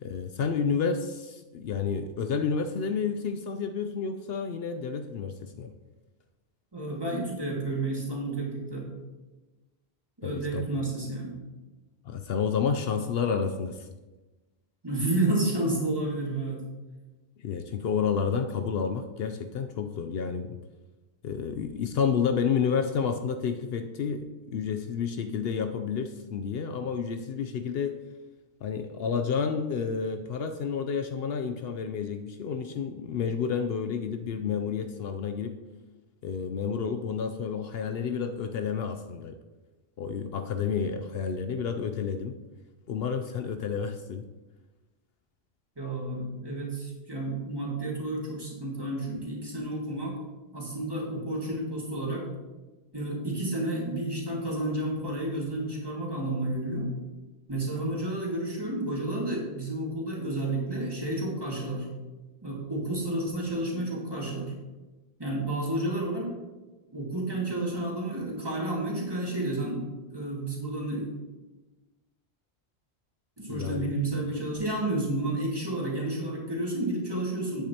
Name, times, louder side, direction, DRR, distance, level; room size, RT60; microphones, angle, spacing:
voice 1, 0.0-5.7 10.2-10.6 12.1-13.9 17.4-20.6 21.2-28.0 28.6-35.6 36.2-39.4 40.0-42.4 42.9-44.3 73.5-73.9, left 6 dB, 70° left, 6 dB, 0.8 m, -30 dB
voice 2, 6.7-8.9 10.2-11.4 14.8-16.6 45.8-50.2 50.5-52.2 52.9-56.9 57.5-61.9 62.4-64.5 65.2-66.3 66.9-69.8 70.1-71.0 73.4-77.6, right 2 dB, 20° right, -3 dB, 2.0 m, -31 dB
10.0 x 8.3 x 2.9 m, 1.2 s
omnidirectional pair, 1.1 m